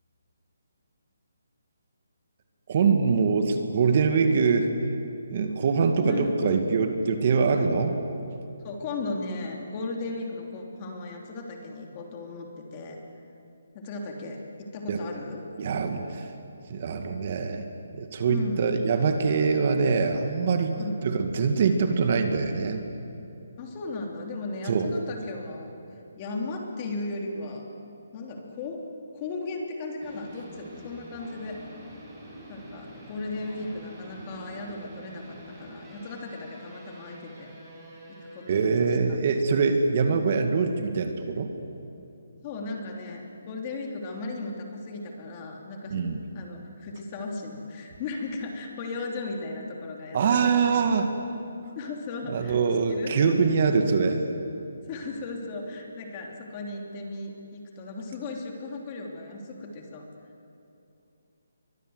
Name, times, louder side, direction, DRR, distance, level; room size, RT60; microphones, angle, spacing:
voice 1, 2.7-4.7 5.3-8.0 14.9-15.0 15.6-16.3 16.7-17.7 17.9-22.8 24.7-24.9 38.5-41.5 45.9-46.2 50.1-51.1 52.3-54.2, right 5 dB, 40° right, 6 dB, 2.0 m, -24 dB
voice 2, 8.6-13.0 13.7-15.4 18.3-18.7 20.8-21.2 23.6-25.7 26.1-27.7 28.1-28.9 29.1-31.6 32.5-35.2 35.6-37.5 38.1-39.2 40.1-40.2 42.4-46.0 46.3-50.9 51.7-52.6 52.9-53.1 54.9-60.0, left 3 dB, 25° left, 1 dB, 3.2 m, -36 dB
sound 1, 30.0-38.7, equal, 5° right, 5.4 m, -46 dB
29.0 x 23.5 x 8.1 m, 2.7 s
hypercardioid pair, 170°, 0 cm